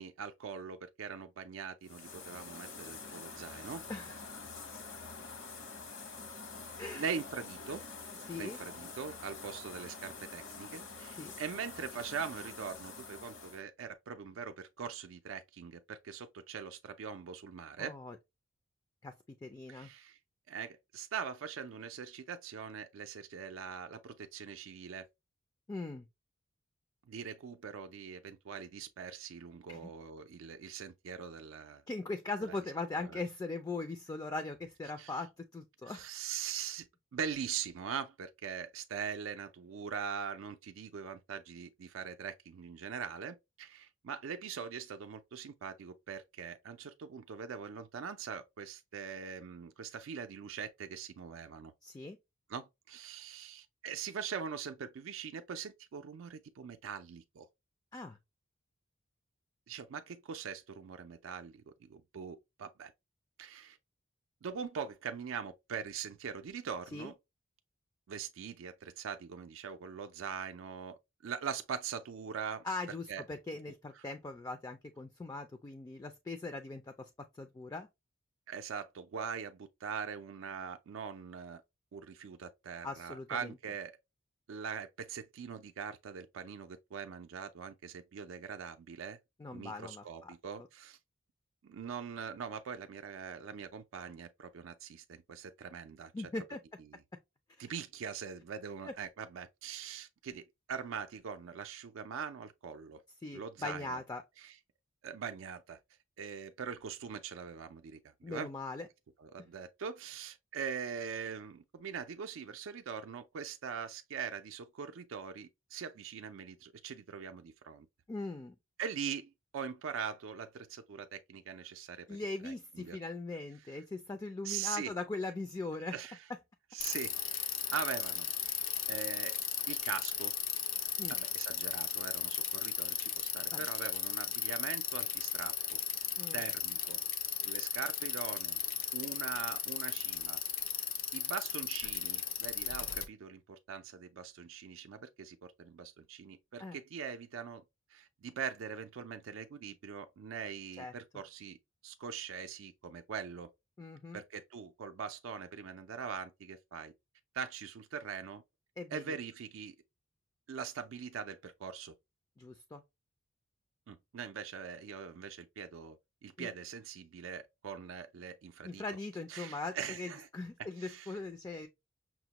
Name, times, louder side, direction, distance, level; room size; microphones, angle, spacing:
voice 1, 0.0-3.8 6.9-7.9 8.3-17.9 19.7-20.2 20.5-25.0 27.1-31.8 32.4-32.6 33.1-33.2 35.0-35.2 35.8-36.9 37.1-51.7 52.5-57.5 59.7-62.9 63.4-63.8 64.4-67.1 68.1-72.6 73.1-73.2 74.0-74.1 78.5-81.6 81.9-83.9 84.5-89.2 89.5-91.0 91.6-96.1 97.6-103.0 103.3-104.0 104.4-104.5 105.0-105.8 106.2-108.0 108.3-108.5 109.2-117.9 118.8-122.1 122.4-123.0 124.4-124.9 125.9-126.2 126.7-130.3 131.1-137.0 137.4-138.6 138.9-140.4 141.1-147.6 147.9-151.6 151.8-153.5 154.1-156.9 157.3-158.4 158.9-159.7 160.5-161.9 163.9-166.0 166.2-168.8 169.3-170.3 170.8-171.1, right 7 dB, 80° right, 0.4 m, -42 dB
sound 1, 1.8-13.6, left 4 dB, 65° left, 0.9 m, -47 dB
voice 2, 3.9-4.4 6.8-7.0 8.2-8.6 11.2-11.3 17.8-18.2 19.0-19.1 19.4-19.9 25.7-26.1 29.7-29.9 31.9-36.1 51.8-52.2 57.9-58.2 66.9-67.1 72.6-77.9 82.8-83.6 89.4-90.3 96.1-96.6 97.6-97.7 98.9-99.0 103.2-104.2 108.2-108.9 118.1-118.6 122.1-125.9 131.0-131.2 133.5-133.7 136.2-136.4 146.6-146.8 150.8-150.9 153.8-154.2 158.8-159.2 162.4-162.8 166.4-166.5 168.6-171.7, left 3 dB, 20° left, 0.3 m, -40 dB
Bicycle, 126.8-143.0, left 9 dB, 85° left, 0.6 m, -36 dB
5.8 x 2.1 x 2.9 m
head